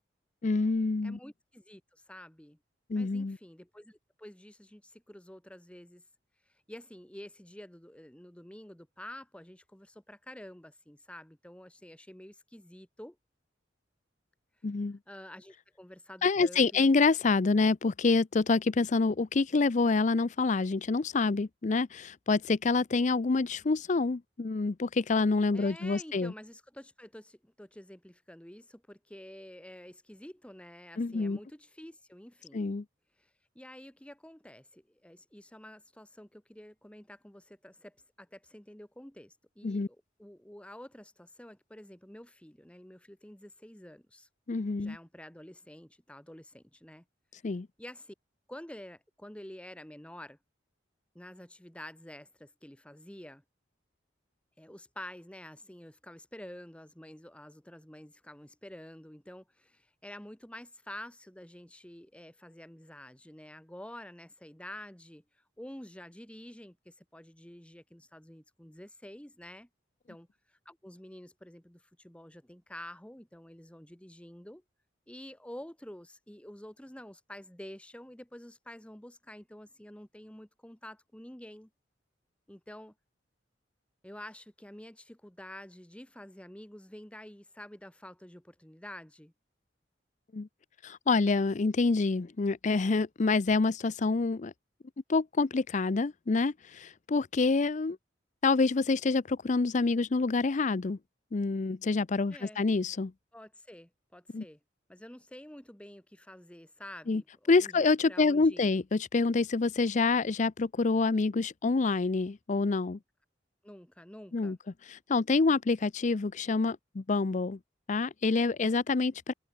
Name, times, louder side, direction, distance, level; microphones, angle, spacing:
voice 1, 0.4-1.2 2.9-3.4 14.6-15.0 16.2-26.3 31.0-31.4 32.5-32.8 39.6-39.9 44.5-45.0 47.4-47.7 90.3-90.5 90.8-94.5 95.1-98.0 98.4-101.0 101.3-103.1 104.3-104.4 107.1-107.2 107.5-113.0 114.3-114.6 114.9-117.6 117.9-119.3, left 3 dB, 40° left, 0.5 m, -27 dB
voice 2, 1.0-2.6 2.9-6.0 6.7-13.2 15.1-16.9 25.5-32.6 33.2-33.3 33.5-44.3 44.8-47.0 47.8-48.1 48.5-50.4 51.1-53.4 54.6-65.2 65.6-69.7 70.1-74.6 75.1-81.7 82.5-82.9 84.0-89.3 102.3-102.6 103.3-104.6 104.9-107.8 108.1-108.7 113.6-114.6, left 1 dB, 5° left, 1.3 m, -49 dB
head